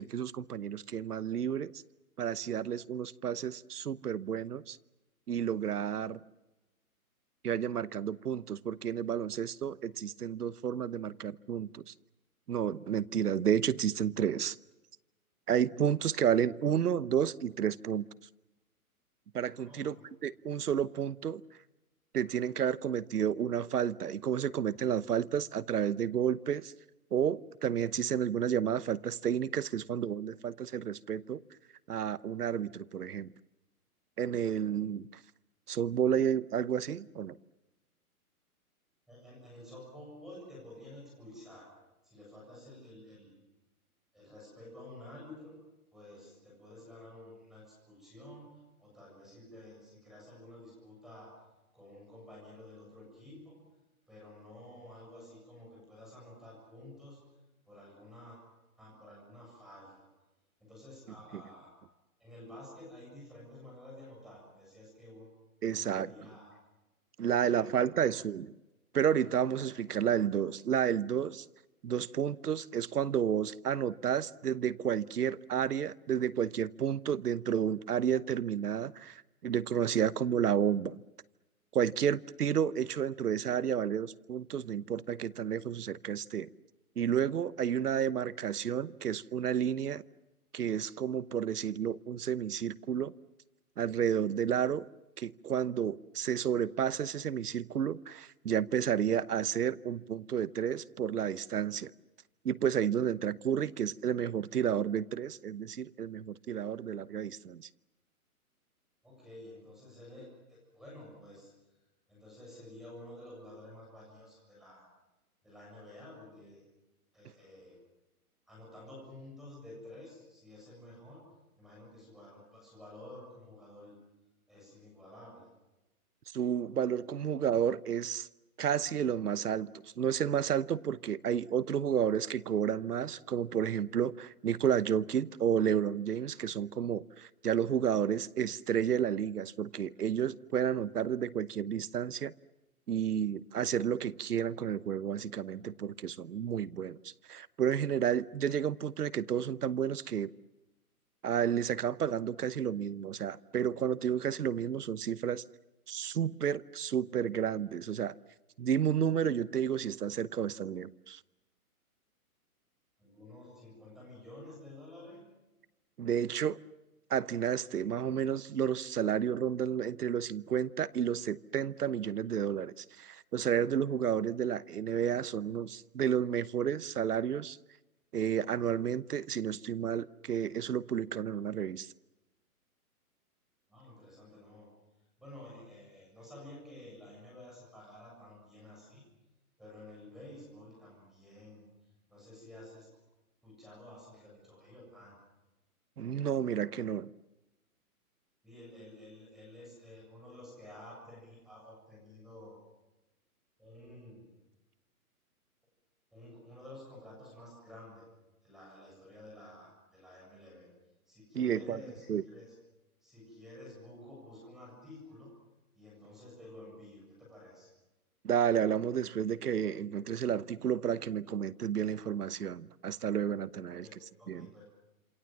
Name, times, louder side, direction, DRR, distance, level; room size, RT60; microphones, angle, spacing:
voice 1, 0.0-1.8 2.2-4.8 5.3-6.2 7.4-11.9 12.5-14.6 15.5-18.0 19.3-20.0 20.2-21.4 22.1-26.7 27.1-31.4 31.9-33.3 34.2-35.1 35.7-37.4 61.3-61.4 65.6-66.1 67.2-68.5 68.9-71.5 71.8-81.0 81.7-86.5 87.0-90.0 90.5-93.1 93.8-94.9 95.2-101.9 102.4-107.7 126.3-128.3 128.6-142.3 142.9-150.3 151.2-155.4 155.9-158.1 158.6-161.2 166.0-166.6 167.1-177.6 178.1-181.9 196.0-197.1 211.3-211.8 212.1-212.2 218.2-223.9 224.3-224.5, right 9 dB, 90° right, 17 dB, 1.0 m, -31 dB
voice 2, 19.6-20.0 39.1-41.7 42.0-43.4 44.1-45.6 45.9-51.3 51.7-53.6 54.1-57.3 57.7-58.5 58.8-60.1 60.6-61.7 62.2-65.4 65.7-66.6 67.3-68.0 109.0-111.5 112.1-114.8 115.4-116.6 117.1-117.8 118.5-121.2 121.6-124.0 124.5-125.5 163.0-165.4 183.7-184.7 185.2-189.0 189.6-191.7 192.1-192.9 193.4-195.2 198.4-202.6 203.6-204.3 206.1-208.1 208.4-210.7 211.1-212.5 213.0-215.3 215.7-217.7 223.8-224.6, left 1 dB, ahead, -4 dB, 7.3 m, -51 dB
27.5 x 26.5 x 7.4 m, 1.0 s
hypercardioid pair, 175°, 44 cm